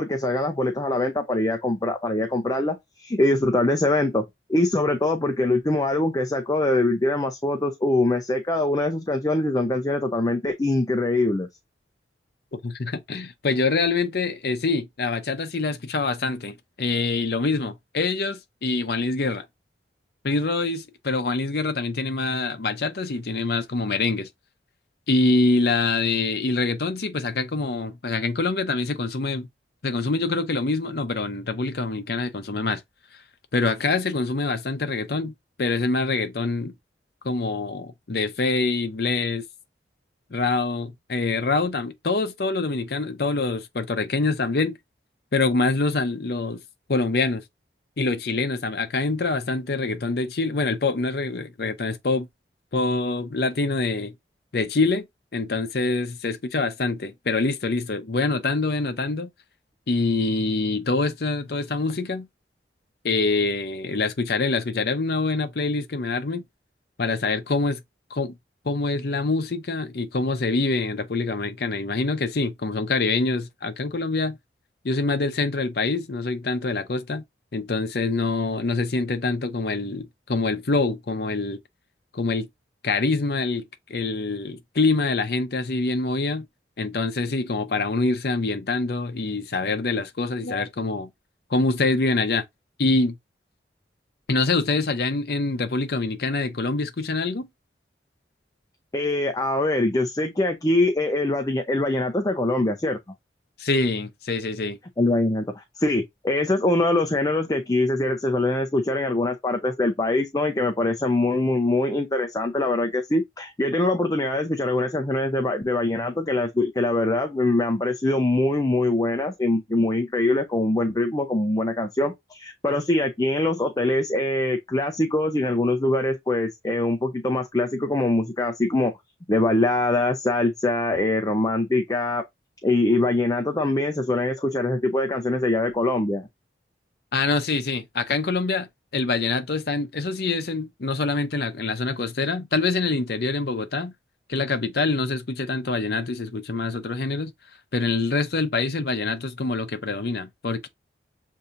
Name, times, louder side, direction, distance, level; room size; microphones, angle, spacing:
voice 1, 0.0-4.2 4.5-11.5 98.9-103.0 105.0-128.9 129.3-132.2 132.6-136.3, left 2 dB, 20° left, 0.5 m, -23 dB
voice 2, 12.5-19.4 20.2-24.3 25.1-29.5 29.8-32.8 33.5-35.3 35.6-36.7 37.2-39.4 40.3-44.8 45.3-46.6 46.9-47.4 48.0-52.3 52.7-54.1 54.5-55.1 55.3-59.3 59.9-62.3 63.0-66.4 67.0-67.8 68.1-68.4 68.6-74.4 74.8-77.2 77.5-81.6 82.1-82.5 82.8-86.5 86.8-91.1 91.5-92.4 92.8-93.2 94.3-97.5 103.6-104.8 137.1-138.7 138.9-143.9 144.3-147.3 147.7-150.7, left 3 dB, 60° left, 0.6 m, -25 dB
6.8 x 2.7 x 2.5 m
head